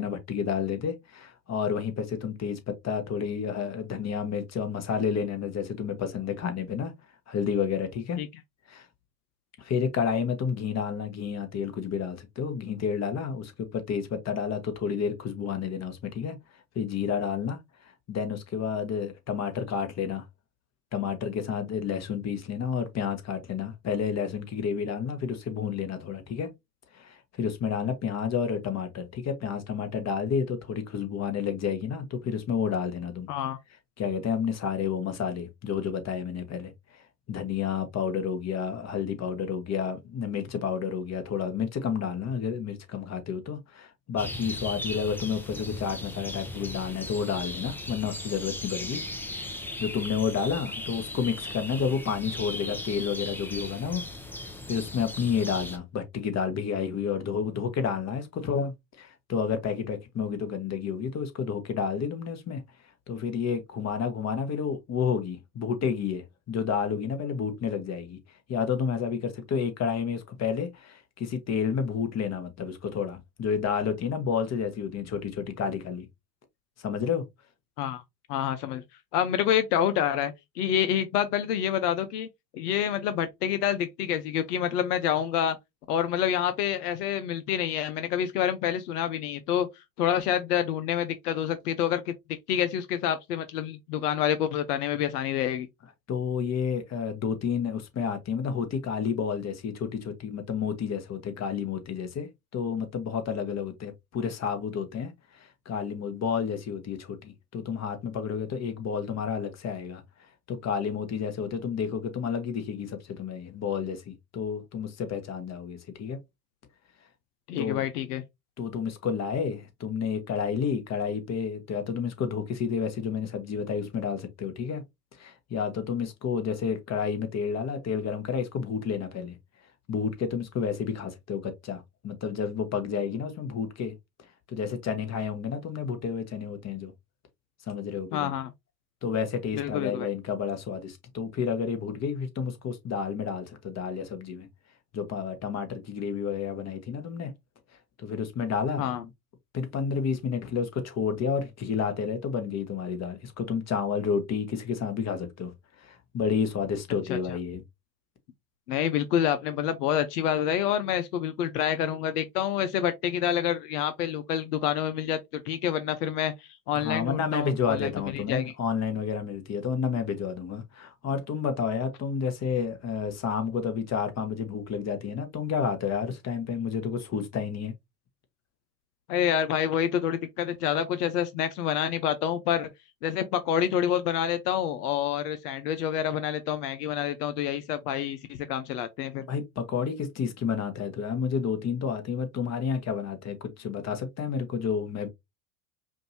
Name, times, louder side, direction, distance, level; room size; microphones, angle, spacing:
voice 1, 0.0-6.9 7.3-8.2 8.7-8.8 9.6-16.4 16.7-17.6 18.1-20.2 20.9-26.5 26.9-33.3 34.0-36.7 37.3-49.0 49.4-49.5 49.8-54.0 54.4-62.6 63.1-68.2 68.5-76.1 76.8-77.2 96.1-110.0 110.5-116.2 117.6-117.8 118.6-124.8 125.2-129.4 129.9-133.9 134.5-136.9 137.7-138.3 139.0-144.5 144.9-147.3 148.0-148.9 149.5-155.5 155.8-157.6 166.7-177.7 189.3-195.1, left 7 dB, 35° left, 1.3 m, -30 dB
voice 2, 33.3-33.6 77.8-78.0 78.3-78.8 79.1-82.3 82.5-85.6 85.9-89.7 90.0-92.1 92.5-95.7 117.5-118.2 138.1-138.5 139.5-140.1 148.8-149.0 157.1-157.2 158.7-168.5 179.1-182.7 183.0-189.2, left 10 dB, 80° left, 0.8 m, -27 dB
sound 1, 44.2-55.8, left 2 dB, 5° left, 0.6 m, -37 dB
5.2 x 2.7 x 2.7 m
hypercardioid pair, 95°, 46 cm